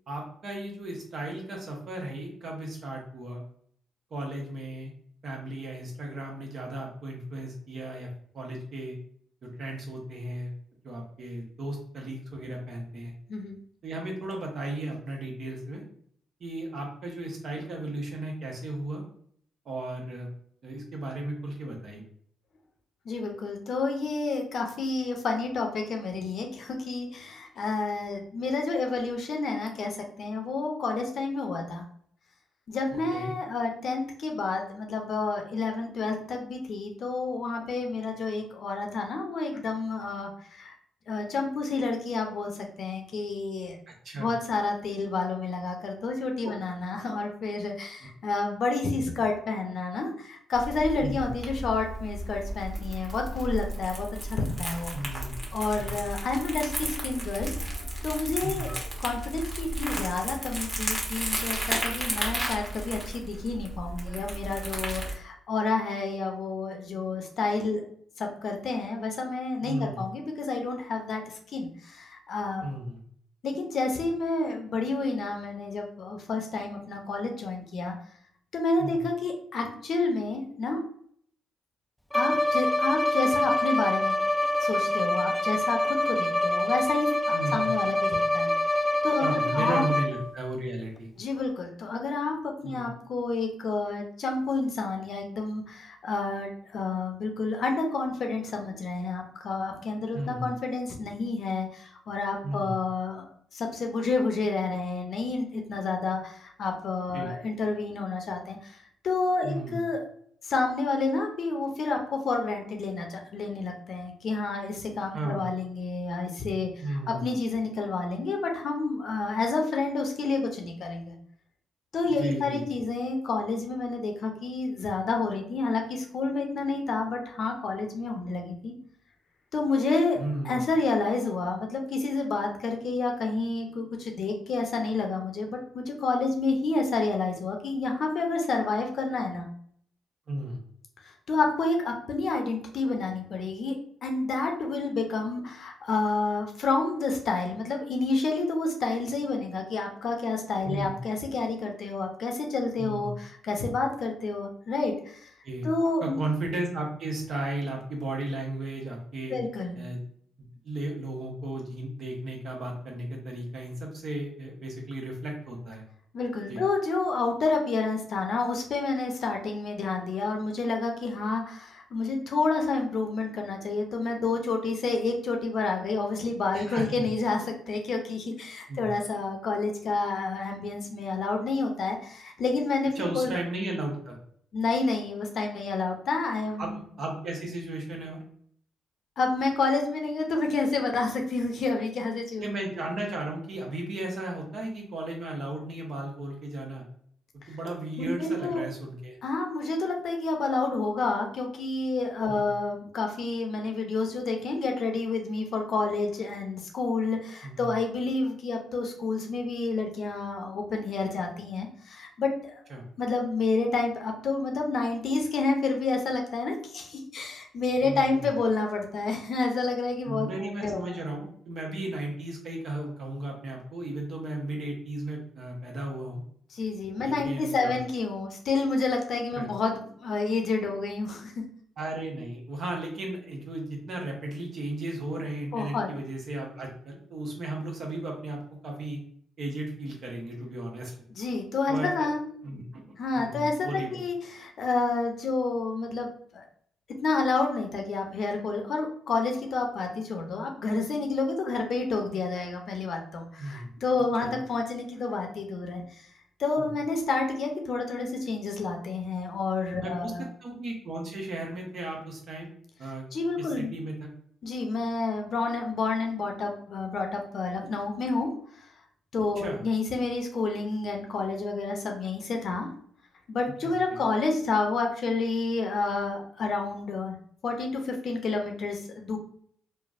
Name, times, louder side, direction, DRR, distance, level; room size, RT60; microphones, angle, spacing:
voice 1, 0.1-3.4 4.1-4.9 5.2-8.1 8.3-9.0 9.4-10.5 10.8-13.1 13.8-15.8 16.4-19.0 19.6-20.3 20.6-22.0 32.9-33.3 44.0-44.3 47.1-47.2 51.0-51.3 54.9-55.3 55.8-55.9 58.4-58.7 69.6-70.0 72.6-73.0 78.8-79.0 87.3-87.7 89.2-91.1 92.6-92.9 100.1-100.5 102.4-102.8 107.1-107.3 109.4-109.8 115.1-115.4 116.8-117.3 122.1-122.6 130.2-130.5 140.3-140.6 150.6-151.0 152.8-153.1 155.4-155.7 156.0-159.4 159.8-160.0 160.6-165.8 166.5-166.6 176.5-177.0 178.7-178.9 183.0-184.2 186.6-186.7 187.0-188.2 192.3-196.8 197.5-199.2 202.3-202.5 207.4-207.7 212.7-212.9 217.8-218.3 220.1-226.2 227.0-227.8 229.3-229.5 231.8-238.4 238.6-239.0 239.4-241.0 241.7-242.1 242.4-242.8 243.1-243.9 253.4-253.7 254.2-254.3 256.6-256.7 259.8-262.5 262.8-263.0 263.4-264.1 269.4-269.6 273.6-273.7, right 1 dB, 60° right, 0 dB, 0.9 m, -35 dB
voice 2, 23.1-31.8 32.7-40.3 40.6-40.7 41.1-42.5 42.8-43.8 44.2-54.9 55.5-57.5 58.0-58.7 59.0-67.8 68.2-71.2 71.5-72.7 73.4-77.9 78.5-80.8 82.1-84.2 84.6-89.8 91.2-103.2 103.5-108.8 109.0-110.0 110.4-121.1 121.9-128.7 129.5-130.2 130.4-139.5 141.3-143.7 144.0-155.3 155.6-156.2 159.3-159.8 166.1-183.3 184.5-186.8 189.2-192.4 198.0-198.6 199.2-212.5 213.0-220.3 220.6-221.0 226.5-231.4 235.5-235.9 241.1-242.3 243.0-246.4 247.0-255.8 256.4-260.2 263.1-263.7 264.4-268.3 269.1-272.7 273.3-277.2 277.4-279.2, left 3 dB, 65° left, 3 dB, 0.6 m, -29 dB
Crumpling crinkling, 50.5-65.2, right 1 dB, 10° right, 1.0 m, -34 dB
Bowed string instrument, 82.1-90.4, left 1 dB, 5° left, 0.3 m, -26 dB
3.3 x 2.1 x 2.4 m, 0.62 s
hypercardioid pair, 50°, 0 cm